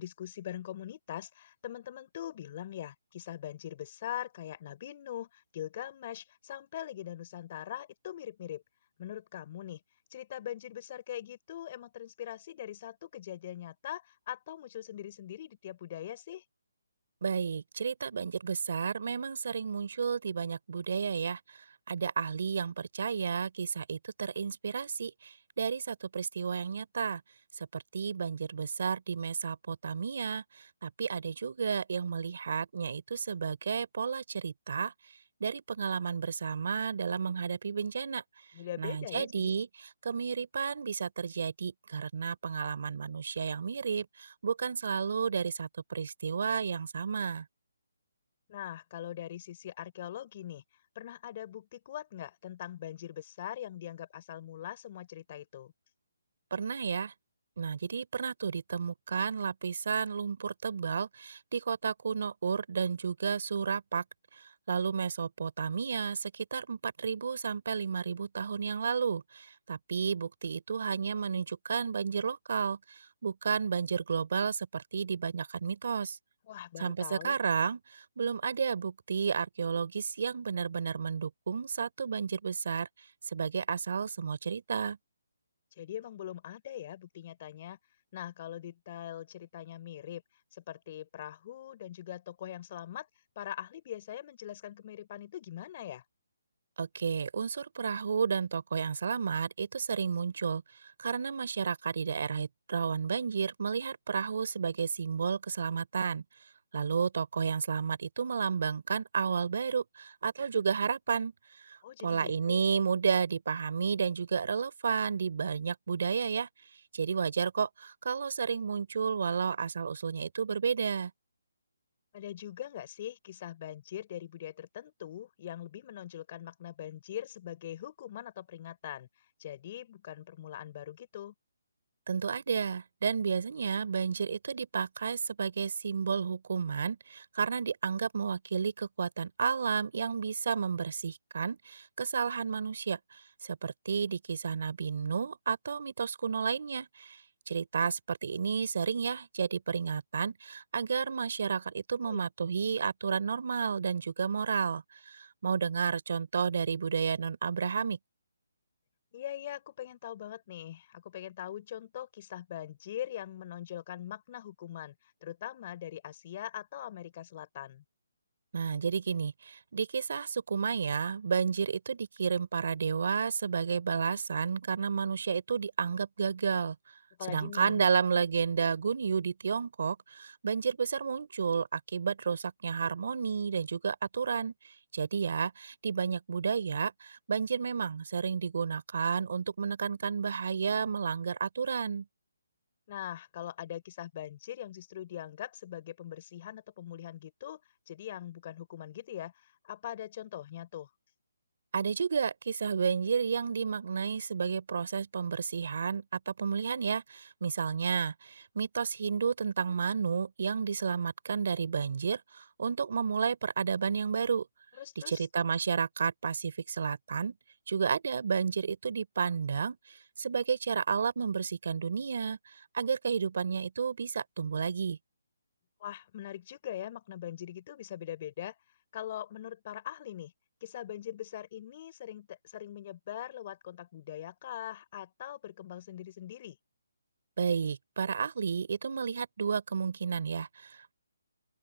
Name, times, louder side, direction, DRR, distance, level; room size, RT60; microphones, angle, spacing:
voice 1, 0.0-8.6 9.0-9.8 10.1-16.4 38.5-39.5 48.5-50.6 51.0-55.7 76.5-77.4 85.8-87.8 88.1-90.2 90.7-93.1 93.4-96.0 111.8-112.6 122.1-129.1 129.4-131.3 152.0-152.2 159.1-165.0 165.2-167.8 177.2-177.8 192.9-197.6 197.9-200.9 214.8-215.3 225.8-228.6 228.9-230.3 230.6-236.6, left 11 dB, 35° left, 5.9 m, -42 dB
voice 2, 17.2-21.4 21.9-27.2 27.6-34.9 35.4-38.2 38.8-47.4 56.5-57.1 57.6-64.0 64.7-76.2 76.8-82.9 83.3-85.0 96.8-100.6 101.0-106.2 106.7-111.3 111.7-111.8 112.0-116.5 116.9-121.1 132.1-143.0 143.4-147.2 147.5-158.0 168.5-176.8 177.3-184.5 184.9-192.1 201.7-214.5 215.0-217.3 217.7-219.8 220.2-222.4 222.7-225.0 237.4-240.9, right 6 dB, 55° right, 3.8 m, -31 dB
open air
hypercardioid pair, 160°, 0 cm